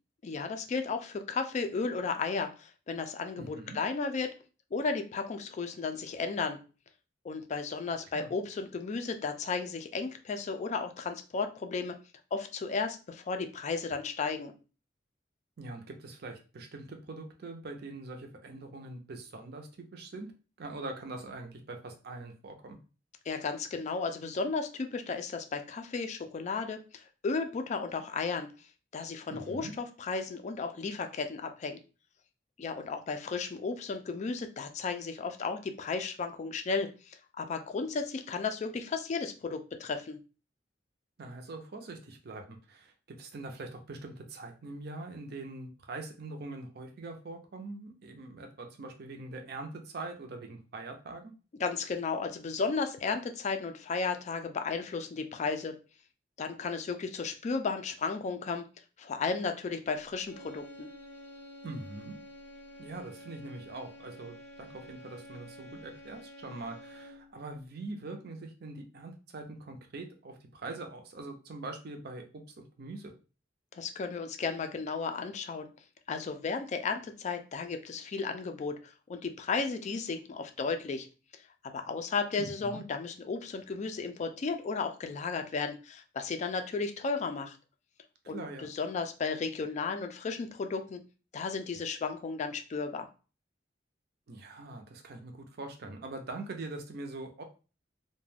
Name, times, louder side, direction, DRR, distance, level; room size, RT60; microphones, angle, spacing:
voice 1, 0.2-4.3 4.7-6.6 7.2-12.0 12.3-14.5 23.3-28.5 28.9-31.8 32.6-40.2 51.6-55.7 56.4-58.7 59.0-60.9 73.7-75.7 76.1-81.1 81.6-87.6 88.3-91.0 91.3-93.1, left 4 dB, 40° left, 7 dB, 0.3 m, -34 dB
voice 2, 3.4-3.8 8.1-8.3 15.6-20.3 20.6-22.8 29.3-29.7 41.2-51.3 61.6-62.2 62.8-73.1 82.4-82.9 88.2-88.7 94.3-97.4, right 2 dB, 55° right, 4 dB, 0.5 m, -43 dB
sound 1, 60.2-67.4, left 1 dB, 15° left, 0.7 m, -50 dB
2.3 x 2.2 x 3.3 m, 0.34 s
head